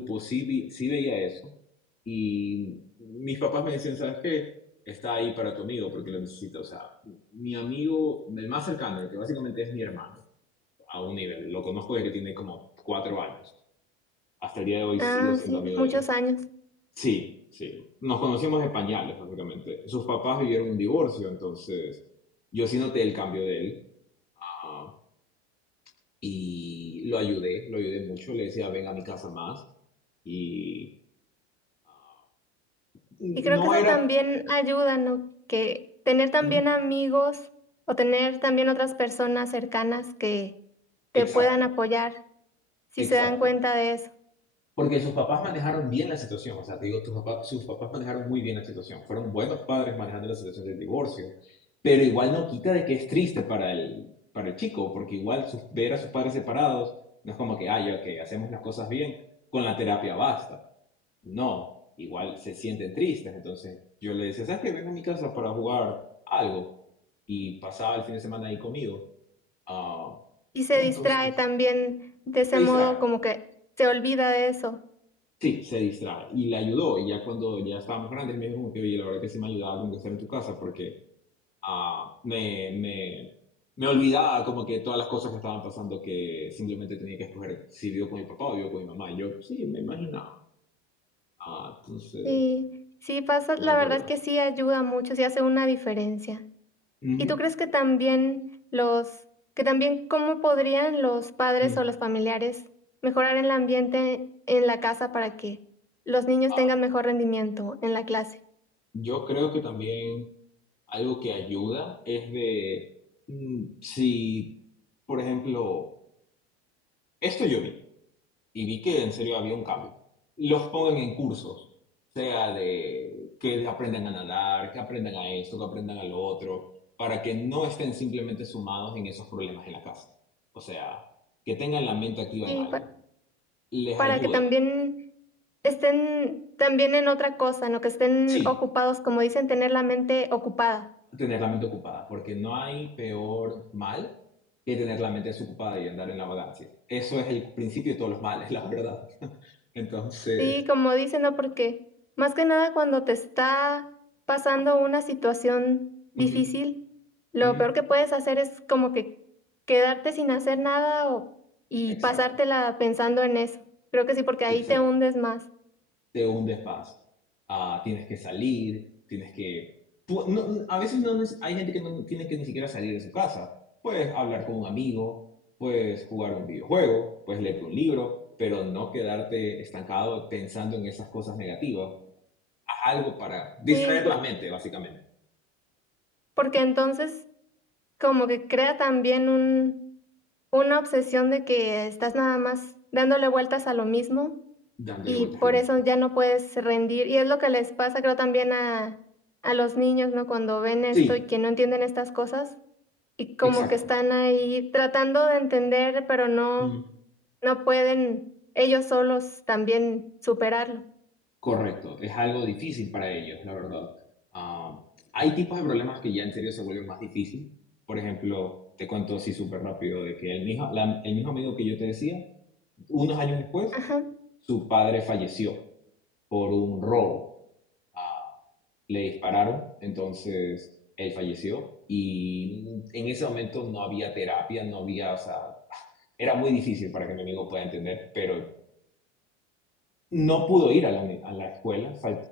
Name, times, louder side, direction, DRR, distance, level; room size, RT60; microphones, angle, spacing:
voice 1, 0.0-1.4 2.1-4.4 4.9-10.1 10.9-12.6 12.8-13.3 14.4-16.0 17.0-22.0 22.5-23.7 24.4-24.9 26.2-29.6 30.3-30.9 31.9-32.1 33.2-34.0 36.4-36.6 41.1-41.5 43.0-43.3 44.8-51.6 51.8-54.1 54.3-56.9 57.2-59.1 59.5-60.6 61.2-61.7 62.0-65.9 66.3-66.7 67.3-69.0 69.7-70.1 70.8-71.1 72.5-72.9 75.4-80.9 81.6-83.3 83.8-90.3 91.4-92.4 93.6-94.1 97.0-97.4 101.6-101.8 106.5-106.7 108.9-110.2 110.9-112.8 113.3-114.4 115.1-115.9 117.2-117.7 118.5-119.9 120.4-121.7 122.2-126.6 127.0-130.0 130.5-131.0 131.5-132.7 133.7-134.4 138.3-138.5 141.2-144.1 144.7-150.6 156.2-156.4 157.4-157.7 161.8-162.2 164.5-164.8 166.1-166.9 167.5-168.8 169.1-169.7 170.1-173.5 173.8-175.1 175.6-178.1 178.4-181.9 182.7-185.0 194.8-195.6 200.9-201.2 203.4-203.7 206.6-206.8 211.4-213.9 214.3-214.8 215.1-217.5 217.9-218.5 218.8-222.2 222.9-223.7 224.5-225.5 226.3-227.2 227.9-228.3 228.9-230.7 231.0-231.6 231.9-235.8 236.2-238.4 240.1-242.3, left 4 dB, 30° left, -2 dB, 2.1 m, -29 dB
voice 2, 15.0-16.4 33.4-35.2 35.5-35.8 36.1-37.4 37.9-40.5 41.1-42.1 43.0-44.0 70.5-71.9 72.3-73.4 73.8-74.8 92.2-92.7 93.0-96.4 97.2-98.5 98.7-99.1 99.6-102.6 103.0-104.2 104.5-105.6 106.1-108.3 132.5-132.7 134.0-135.0 135.6-140.8 150.4-151.7 152.2-153.8 154.3-155.9 156.1-156.7 157.3-159.1 159.7-161.2 161.7-163.5 163.9-165.4 183.7-184.0 186.4-187.1 188.0-189.8 190.5-192.6 192.9-194.3 195.1-198.9 199.4-202.5 203.2-206.7 207.4-208.2 208.6-210.8 223.7-224.0, left 1 dB, 10° left, 10 dB, 0.8 m, -24 dB
22.0 x 15.5 x 2.4 m, 0.74 s
hypercardioid pair, 100°, 33 cm